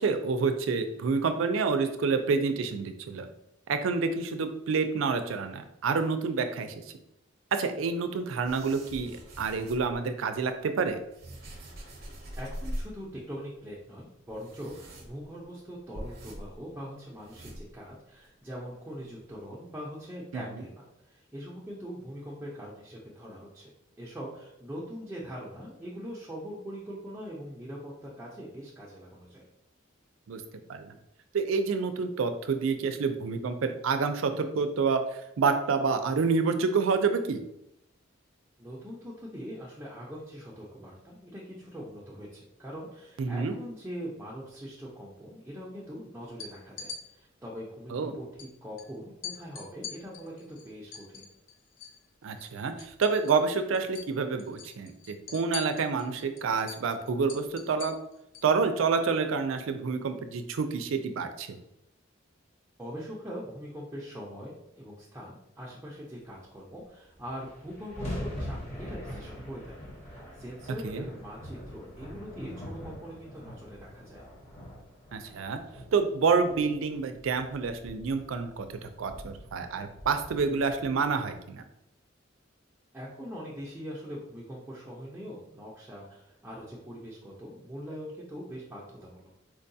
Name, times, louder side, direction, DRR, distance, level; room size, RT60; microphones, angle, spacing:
voice 1, 0.0-3.3 3.7-6.7 7.5-11.0 20.3-20.4 30.3-30.4 30.7-30.9 31.3-37.4 43.2-43.5 47.9-48.2 52.2-58.0 58.4-61.6 70.8-71.1 75.1-75.6 75.9-81.6, right 5 dB, 85° right, 8 dB, 0.4 m, -28 dB
sound 1, 8.4-10.0 10.7-13.1 13.4-13.5 13.7-13.9 14.3-15.4 15.9-16.7 17.1-18.0 18.2-18.3 19.0-19.1 19.3-19.5, equal, 50° right, 0.7 m, -42 dB
voice 2, 12.4-23.7 24.0-29.4 38.6-51.3 62.8-74.2 82.9-89.4, equal, 10° right, -6 dB, 0.5 m, -42 dB
sound 2, 46.3-47.0 48.4-48.5 48.8-48.9 49.2-52.0 52.3-53.5 53.7-54.1 54.4-58.5, left 7 dB, 75° left, 0.5 m, -43 dB
sound 3, 66.8-66.9 67.0-81.4, equal, 35° left, 1.1 m, -43 dB
4.5 x 2.2 x 2.6 m, 0.82 s
head